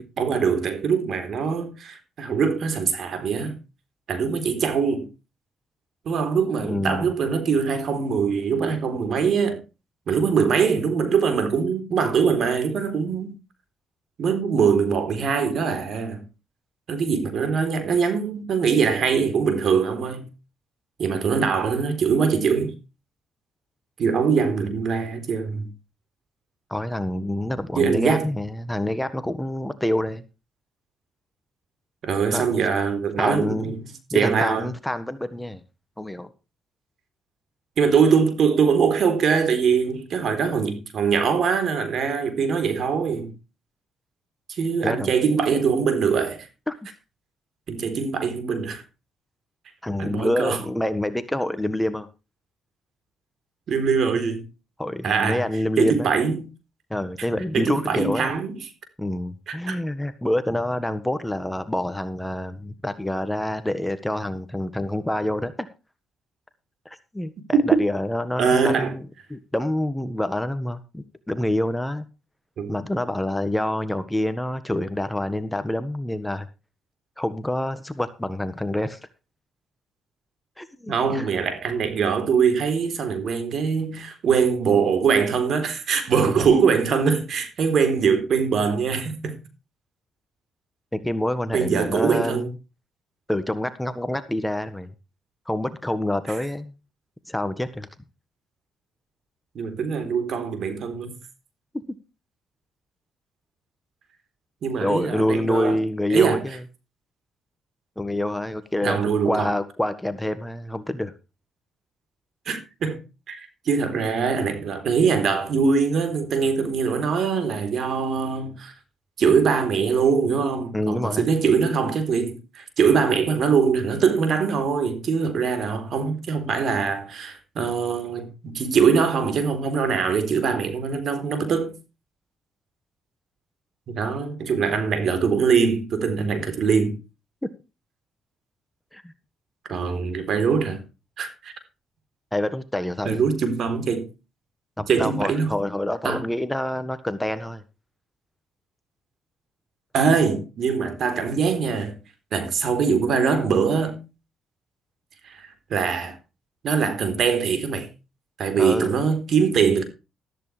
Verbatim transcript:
Bỏ qua được tại cái lúc mà nó nó tạo group nó sầm sạp vậy á, là nước nó chảy trâu, đúng không? Lúc mà Ừ. tạo group là nó kêu hai không mười, lúc đó hai không mười mấy á, mà lúc đó mười mấy, lúc mình lúc mà mình cũng, cũng bằng tuổi mình mà, lúc đó nó cũng mới mười mười một mười hai gì đó à. Nên cái việc mà nó nó nhắn nó nhắn nó nghĩ vậy là hay thì cũng bình thường không ơi. Vậy mà tụi nó đào nó, nó chửi quá trời chửi, kêu ấu dâm mình cũng la hết trơn. Thôi thằng nó là Giờ bọn đế anh gáp, dắt. thằng đế gáp nó cũng mất tiêu đây. Rồi xong Mà giờ được nói fan đi gặp lại fan thôi. fan vẫn binh nha, không hiểu. Nhưng mà tôi tôi tôi tôi vẫn ok ok, tại vì cái hồi đó còn nhị- còn nhỏ quá nên là ra nhiều khi nói vậy thôi, chứ Chết anh rồi. trai chín bảy thì tôi không binh được rồi. Anh trai chín bảy không binh được, anh Thằng bỏ bữa câu. mày mày biết cái hội liêm liêm không? Liêu liêu rồi gì? Hội mấy À, anh liêm trai liêm chín á. bảy, Ờ thế vậy trai virus chín bảy kiểu á. thắng. Ừ. Bữa tụi nó đang vote là bỏ thằng à, Đạt G ra để cho thằng thằng thằng không qua vô đó. Đạt G nó nó Ờ, nó anh đấm vợ nó đúng không, đấm người yêu nó, ừ, mà tụi nó bảo là do nhỏ kia nó chửi thằng Đạt hoài nên Đạt mới đấm, nên là không có súc vật bằng thằng thằng Ren. không mẹ là anh này gỡ tôi thấy sau này quen cái quen bồ của bạn thân á, bồ cũ của bạn thân á, thấy quen dược quen bền nha, Thì cái mối quan hệ quen vợ này cũ bạn nó thân. từ trong ngách ngóc ngóc ngách đi ra mày, không bất không ngờ tới ấy. Sao mà chết được. Nhưng mà tính là nuôi con thì bạn thân luôn. Nhưng mà ý Rồi là nuôi đẹp ờ, nuôi người ý yêu ấy là chứ, nuôi người yêu thôi, có kia là nào nuôi được qua con, qua kèm thêm ha, không tính được. chứ thật ra anh này là ý là đợt vui á, ta nghe tự nhiên nó nói á, là do chửi ba mẹ luôn hiểu Ừ, không, đúng còn thật rồi. sự nếu chửi nó không chắc nghĩ chửi ba mẹ của thằng nó luôn thì nó tức mới đánh thôi, chứ thật ra là không, chứ không phải là ờ, chỉ chửi nó không thì chắc không không đâu nào để chửi ba mẹ của nó nó nó mới tức. Thì đó nói chung là anh này giờ tôi vẫn liêm, tôi tin anh này cờ tôi liêm. Còn cái virus hả? Hay vẫn chạy nhiều thật. Virus chung bóng chơi Đâu, chơi đâu chín bảy hồi luôn. hồi hồi đó tao vẫn À, nghĩ nó nó content thôi. ê nhưng mà ta cảm giác nha, là sau cái vụ của virus bữa á, là nó là content thiệt các mày, tại vì tụi Ừ, nó kiếm tiền được,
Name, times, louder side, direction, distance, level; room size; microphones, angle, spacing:
voice 1, 0.0-3.5 4.1-5.1 6.1-9.6 10.1-13.3 14.2-16.2 16.9-20.3 21.0-22.8 24.0-25.7 27.8-28.3 32.0-34.7 37.8-43.3 44.5-46.5 47.7-48.8 50.0-50.6 53.7-54.5 55.0-55.4 55.8-56.5 57.2-57.3 57.5-58.6 59.5-59.8 67.5-67.8 68.4-68.9 72.6-72.7 80.9-89.4 91.5-92.5 99.5-101.1 104.6-105.8 106.1-106.4 108.8-109.5 112.5-113.0 113.3-118.7 119.2-131.7 133.9-137.0 139.7-140.8 141.2-141.5 143.0-144.1 144.9-145.6 146.0-146.2 149.9-152.0 152.3-154.0 155.2-156.2 156.6-157.9 158.4-159.8, right 6 dB, 60° right, 3.9 m, -22 dB
voice 2, 6.6-7.1 26.7-30.2 32.3-32.4 33.2-33.7 34.1-35.6 36.0-36.3 44.8-45.1 46.7-46.9 49.8-52.1 54.8-56.1 56.9-58.3 59.0-65.7 66.8-69.0 69.3-72.0 72.7-76.5 77.2-79.0 80.6-81.3 90.9-92.6 93.3-94.9 95.5-96.7 97.3-97.9 104.8-106.6 108.0-111.1 120.7-121.3 138.9-139.1 142.3-143.2 144.8-147.6 158.6-159.0, left 1 dB, 5° left, 1.5 m, -27 dB
13.5 x 13.5 x 3.4 m
cardioid pair, 90°, 0 cm